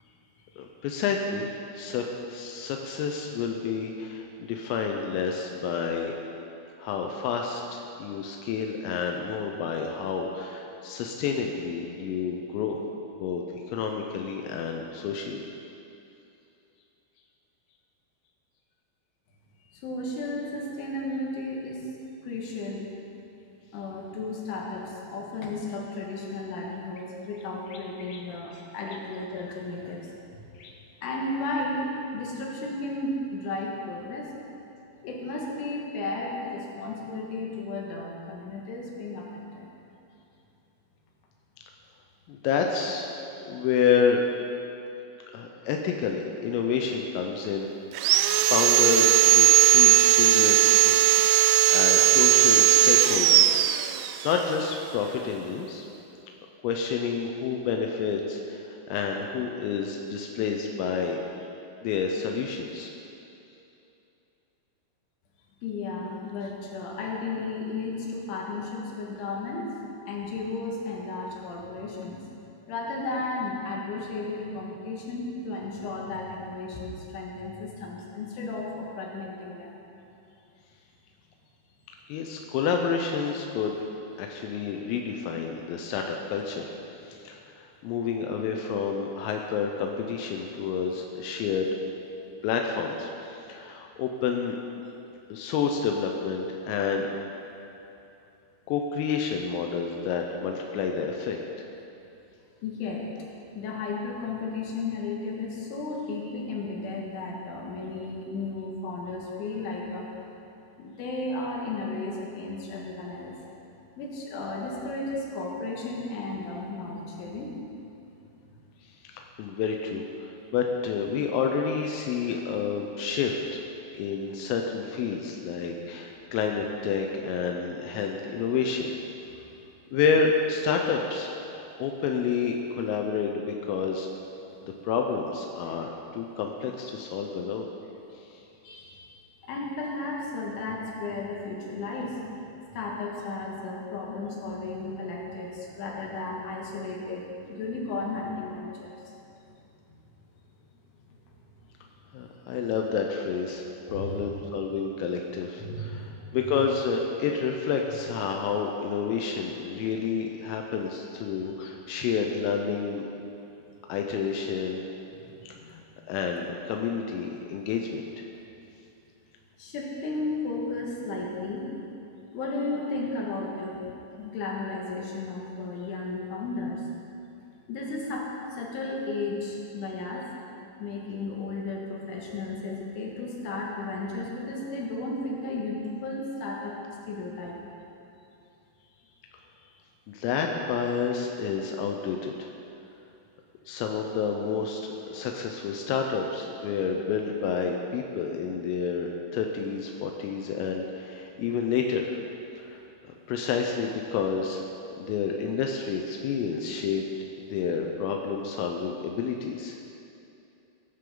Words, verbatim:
Precisely, suc success will be defined less by how fast you scale and more by how sustainably you grow, both economically and socially. Social sustainability is crucial uh, to startups, often disrupt traditional livelihoods without creating uh, adequate alternatives. And while disruption can drive progress, it must be paired with responsibility toward the communities being affected. That's where uh, ethical innovation comes in. Founders should treat children as social stakeholders, not just profit engines, questioning who benefits and who is displaced by their solutions. Yeah, which uh, ideally leads to partnerships with governments, N G Os, and large corporations, rather than adversarial competition to ensure that innovation strengthens systems instead of uh, fragmenting them. Yes, collaborations could actually redefine the startup culture, moving away from hyper competition towards shared platforms, open source development, and co creation models that multiply the effect. Yet, the hyper competition narrative is so deeply embedded that uh, many new founders feel like uh, they are in a race against everyone else, which uh, discourages cooperation and uh, knowledge sharing. Very true. But uh, we already see a shift in certain fields like climate tech and health innovation, where startups openly collaborate because the problems are too complex to solve alone. And perhaps uh, that's where the future lies. Startups as uh, problem solving collectives rather than isolated unicorn hunting ventures. Uh, I love that phrase, problem solving collective, because uh, it reflects how, how innovation really happens through shared learning, iteration, and community engagement. Shifting focus slightly, what do you think about the glamorization of uh, young founders? There's a sub- subtle age bias making older professionals hesitate to start ventures because they don't fit the youthful startup stereotype. That bias is outdated. Some of the most successful startups were built by people in their thirties, forties, and even later, precisely because their industry experience shaped their problem solving abilities.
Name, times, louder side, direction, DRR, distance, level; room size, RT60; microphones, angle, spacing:
voice 1, 0.6-1.5 1.7-6.1 6.8-12.8 13.1-15.4 28.1-28.2 30.6-30.8 42.3-43.1 43.4-44.2 45.3-47.7 48.0-53.6 54.2-55.9 56.6-61.2 61.8-62.9 82.1-83.8 84.2-86.7 87.0-91.7 92.4-94.6 95.3-97.1 98.7-101.4 119.1-123.6 124.0-128.9 129.9-131.3 131.8-134.1 134.6-137.7 138.2-138.4 152.1-163.1 163.9-164.8 165.4-165.8 166.1-168.2 190.1-192.5 193.7-202.2 202.6-202.8 203.3-204.6 205.0-207.0 207.4-209.8, left 6 dB, 90° left, 2 dB, 3.5 m, -29 dB
voice 2, 19.8-21.9 22.2-22.9 23.7-30.1 30.3-30.4 31.0-34.3 35.0-39.7 65.6-69.8 70.1-72.2 72.7-79.8 102.6-103.1 103.6-110.2 110.8-113.4 114.0-117.5 118.5-118.6 138.6-138.9 139.4-142.2 142.7-149.0 149.9-150.0 151.1-151.2 153.9-154.2 155.6-156.3 165.2-165.8 169.6-171.7 172.3-173.9 174.2-176.9 177.7-180.3 180.8-186.8 187.1-187.6, left 3 dB, 75° left, -2 dB, 4.1 m, -34 dB
Sawing, 47.9-54.4, right 13 dB, 85° right, 2.6 m, -19 dB
19.5 x 11.0 x 3.9 m, 2.8 s
omnidirectional pair, 5.8 m